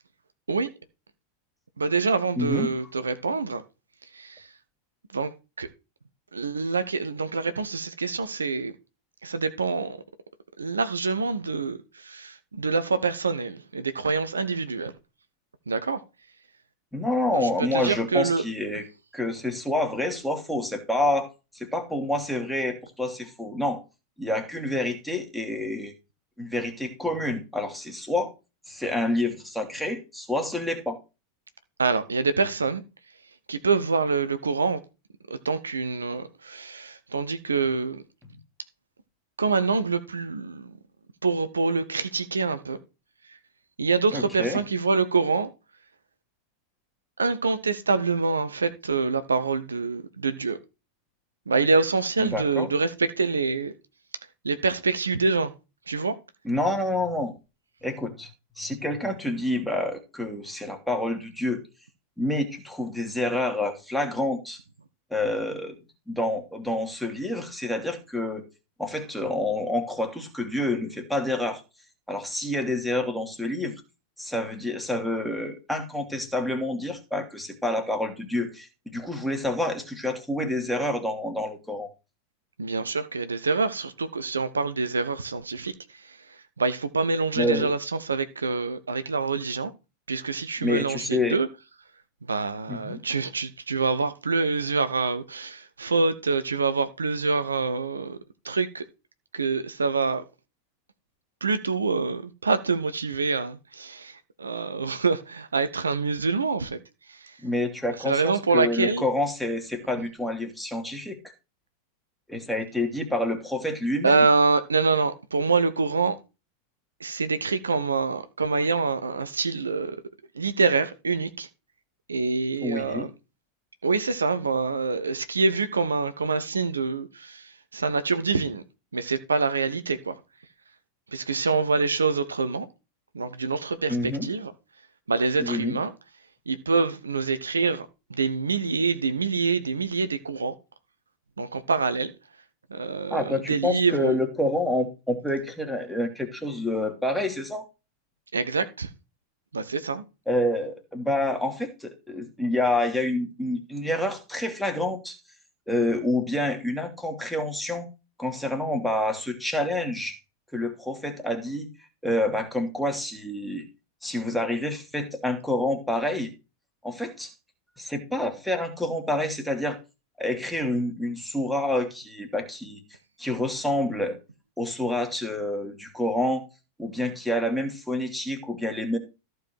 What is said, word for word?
Oui, bah déjà avant Mhm. de, de répondre, donc la, que- donc la réponse de cette question, c'est ça dépend largement de, de la foi personnelle et des croyances individuelles. D'accord? Non, Je non, peux te moi je dire que pense le... qu'il est- que c'est soit vrai, soit faux. C'est pas, c'est pas pour moi c'est vrai et pour toi c'est faux. Non, il n'y a qu'une vérité et une vérité commune. Alors c'est soit c'est un livre sacré, soit ce l'est pas. Alors, il y a des personnes qui peuvent voir le, le Coran autant qu'une... Tandis que comme un angle plus... pour, pour le critiquer un peu. Il y a d'autres Ok, personnes qui voient le Coran incontestablement en fait euh, la parole de, de Dieu. Bah, il est essentiel de, de d'accord. respecter les, les perspectives des gens, tu vois? Non, non, non, non. Écoute, si quelqu'un te dit bah, que c'est la parole de Dieu, mais tu trouves des erreurs flagrantes euh, dans, dans ce livre, c'est-à-dire que, en fait, on, on croit tous que Dieu ne fait pas d'erreurs. Alors, s'il y a des erreurs dans ce livre, ça veut dire, ça veut incontestablement dire bah, que c'est pas la parole de Dieu. Et du coup, je voulais savoir, est-ce que tu as trouvé des erreurs dans, dans le Coran? Bien sûr qu'il y a des erreurs, surtout que si on parle des erreurs scientifiques, bah, il faut pas mélanger déjà Mais, la science avec, euh, avec la religion, puisque si tu mais tu mélanges les deux, sais. bah, Mhm. tu, tu, tu vas avoir plusieurs euh, fautes, euh, tu vas avoir plusieurs euh, trucs que ça va plutôt euh, pas te motiver à, à, à être un musulman en fait. Mais tu as C'est la raison conscience pour que le laquelle, Coran, c'est, c'est pas du tout un livre scientifique. Et ça a été dit par le prophète lui-même. euh, non, non, non, pour moi le Coran, c'est décrit comme, un- comme ayant un, un style euh, littéraire unique. Et euh, Oui. oui, c'est ça, ben, euh, ce qui est vu comme un, comme un signe de sa nature divine. Mais c'est pas la réalité, quoi. Puisque si on voit les choses autrement, donc d'une autre Mhm. perspective, bah, les êtres Oui. humains, ils peuvent nous écrire des milliers, des milliers, des milliers des courants, donc en parallèle, Ah, euh, toi, tu des penses que livres, le Coran, on, on peut écrire euh, quelque chose de pareil, c'est ça? exact, bah, c'est ça. Euh, bah, en fait, il y a, il y a une, une- une erreur très flagrante euh, ou bien une incompréhension concernant bah, ce challenge que le prophète a dit, euh, bah, comme quoi si, si vous arrivez, faites un Coran pareil. En fait, c'est pas faire un Coran pareil, c'est-à-dire écrire une, une sourate qui, bah, qui, qui ressemble aux sourates euh, du Coran ou bien qui a la même phonétique ou bien les mêmes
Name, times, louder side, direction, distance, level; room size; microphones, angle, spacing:
voice 1, 1.8-3.6 4.1-4.5 5.1-5.7 6.3-8.7 9.2-10.0 10.6-14.9 15.7-16.0 17.3-18.4 31.8-32.8 33.5-34.8 35.3-38.0 39.4-40.7 41.2-42.8 43.3-43.4 43.8-45.5 47.2-50.6 51.5-53.7 54.4-55.5 55.9-56.1 82.6-89.7 90.1-91.5 92.3-98.2 98.4-98.8 99.3-100.2 101.4-106.8 107.1-107.4 108.0-109.0 114.0-116.2 117.0-120.0 120.3-121.5 122.1-123.1 123.8-128.6 128.9-130.2 131.1-132.7 133.1-134.0 134.2-134.5 135.1-135.9 136.5-140.5 141.4-142.1 142.7-144.2 148.3-148.9 149.5-150.0, right 4 dB, 75° right, 0.8 m, -26 dB
voice 2, 2.4-2.7 16.9-18.8 19.1-21.3 21.5-23.8 24.2-25.9 26.4-28.3 28.7-31.0 44.1-44.6 52.2-52.7 56.4-57.3 57.8-58.3 58.6-61.6 62.2-64.6 65.1-65.8 66.1-68.4 68.8-71.6 72.1-73.8 74.2-81.9 87.4-87.7 90.6-91.4 92.7-93.0 107.4-111.2 112.3-114.2 122.6-123.1 133.9-134.3 135.4-135.8 143.1-147.7 150.3-155.2 155.7-157.9 158.2-160.2 160.5-161.7 162.0-163.6 164.0-166.3 166.8-167.3 167.8-169.8 170.2-172.8 173.2-174.2 174.6-176.5 176.8-179.0, left 1 dB, ahead, 2.4 m, -28 dB
14.0 x 4.8 x 4.6 m
figure-of-eight pair, 90°, 0 cm